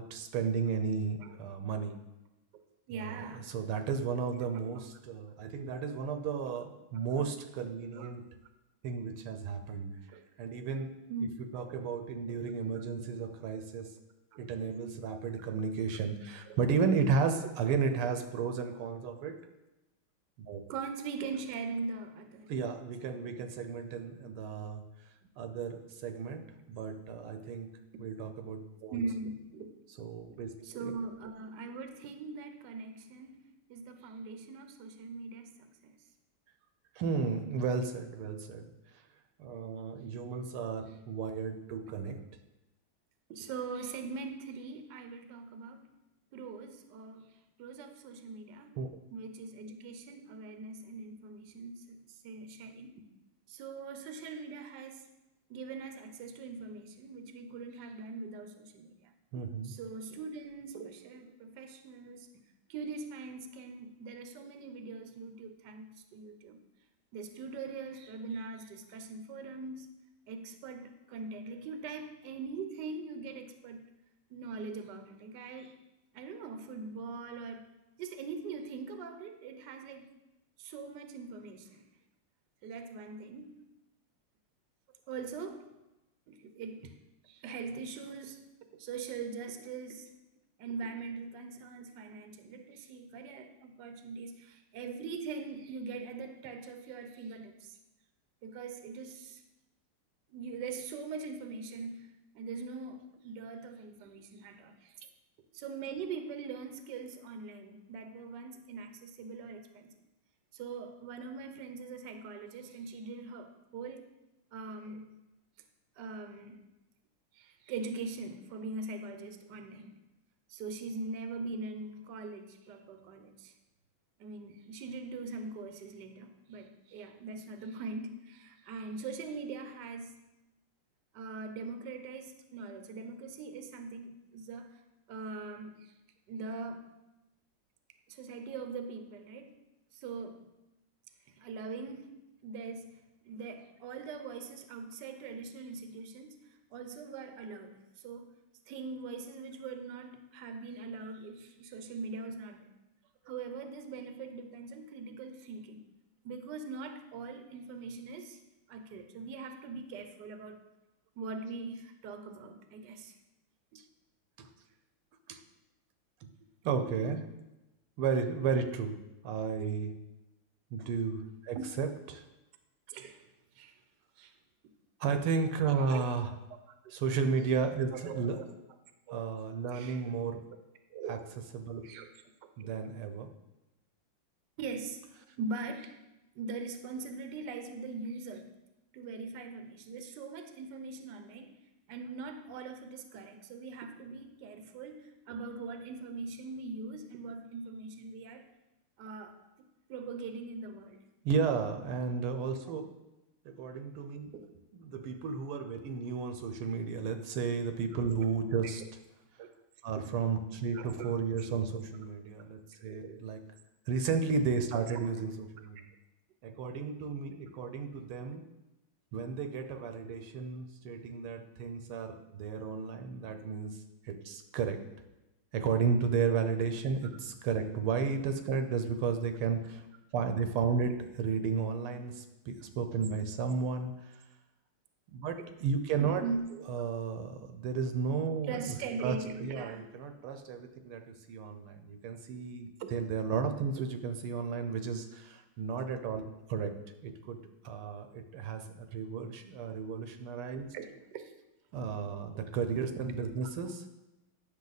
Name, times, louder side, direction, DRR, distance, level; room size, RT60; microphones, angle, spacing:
voice 1, 0.0-2.0 2.9-8.2 8.8-9.9 10.4-10.9 11.4-13.9 14.4-19.4 20.4-20.6 22.5-24.8 25.4-27.7 28.0-29.0 30.0-30.9 37.0-38.7 39.4-42.2 48.8-48.9 59.3-59.7 164.4-164.5 165.3-165.4 166.2-166.3 166.6-167.2 168.0-169.0 169.2-169.9 170.7-172.2 175.0-176.3 176.9-178.4 179.1-180.4 181.1-181.2 181.5-181.8 182.6-183.3 201.2-202.9 203.4-204.3 204.8-208.8 209.8-213.4 213.9-215.8 216.4-218.4 219.1-223.8 224.0-224.8 225.5-229.8 230.1-234.1 235.1-236.2 236.7-238.8 239.0-246.7 247.0-247.4 247.6-250.7 251.7-253.8, right 5 dB, 80° right, 8 dB, 1.7 m, -33 dB
voice 2, 2.9-3.4 4.4-4.7 7.9-8.1 10.1-10.2 11.1-11.7 12.7-13.1 14.3-14.5 15.9-16.0 16.5-16.6 20.7-22.5 23.0-23.4 28.9-29.7 30.6-33.4 33.7-36.0 43.3-45.9 46.3-47.3 47.6-48.8 49.1-53.0 53.5-55.1 55.5-59.1 59.6-62.3 62.7-66.6 67.1-69.9 70.3-73.9 74.3-75.8 76.1-77.6 78.0-80.1 80.6-81.9 82.6-83.6 85.1-85.7 86.3-87.0 87.3-88.5 88.7-90.1 90.6-97.8 98.4-99.4 100.3-102.1 102.3-105.0 105.5-109.9 110.5-114.1 114.5-115.2 116.0-116.6 117.3-120.0 120.5-123.5 124.2-130.2 131.1-134.8 135.1-135.9 136.3-136.9 138.1-139.5 139.9-140.4 141.3-143.0 143.2-148.4 148.7-152.7 153.3-155.8 156.2-158.4 158.7-160.6 161.2-163.2 171.5-171.7 172.9-173.3 173.5-173.8 174.2-174.3 175.8-176.0 177.9-178.5 179.1-179.2 179.7-180.1 180.9-181.4 181.8-182.1 182.6-182.8 184.6-185.0 185.4-186.0 186.3-188.5 188.9-191.5 191.9-198.4 199.0-199.4 199.9-201.0 204.3-204.5 208.6-208.7 209.4-209.5 210.0-210.1 210.7-211.1 211.5-211.8 212.8-213.2 214.7-215.1 230.3-230.4 236.1-236.6 238.5-239.8 242.8-242.9 250.7-251.2 253.6-253.7, right 4 dB, 65° right, 7 dB, 1.2 m, -42 dB
10.5 x 6.2 x 4.0 m, 0.96 s
omnidirectional pair, 2.4 m